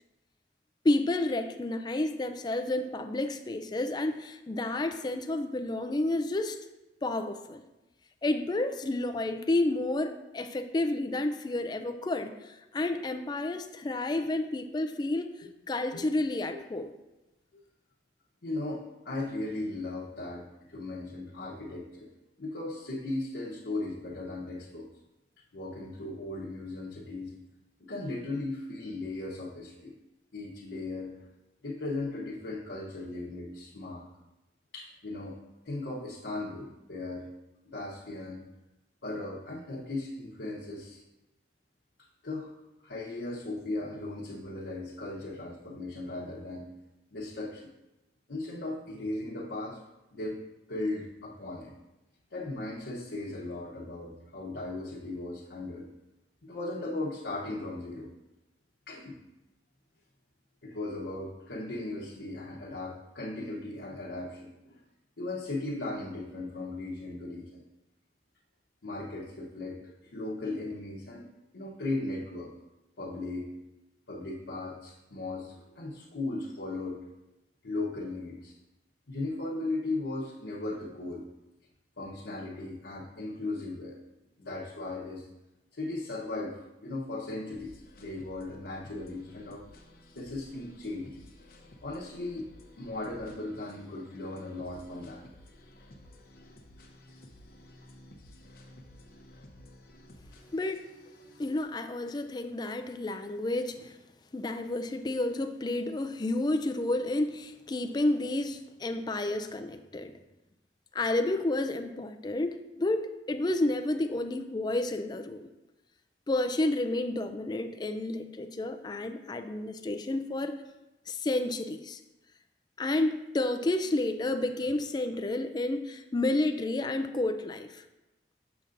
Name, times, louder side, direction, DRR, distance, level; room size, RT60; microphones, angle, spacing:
voice 1, 0.8-6.6 7.0-7.6 8.2-15.3 15.7-16.9 100.5-100.8 101.4-104.0 104.3-110.1 110.9-115.5 116.3-120.6 121.1-122.0 122.8-127.8, left 2 dB, 25° left, 8 dB, 0.4 m, -30 dB
voice 2, 18.4-22.1 22.4-24.9 25.5-27.3 27.8-29.9 30.3-31.3 31.6-34.1 34.7-35.4 35.6-37.3 37.7-38.4 39.0-41.0 42.2-42.5 42.8-46.7 47.1-47.7 48.3-49.8 50.1-50.4 50.7-51.7 52.3-55.9 56.4-58.1 58.9-59.2 60.6-64.8 65.2-67.6 68.8-71.3 71.5-72.5 73.0-73.5 74.1-77.0 77.6-78.5 79.1-81.3 82.0-84.0 84.4-85.3 85.7-89.6 90.2-91.2 91.8-92.5 92.8-95.3, left 2 dB, 90° left, -5 dB, 0.9 m, -37 dB
sound 1, 87.5-101.6, left 1 dB, 55° left, 0.7 m, -54 dB
7.0 x 6.5 x 2.5 m, 0.99 s
head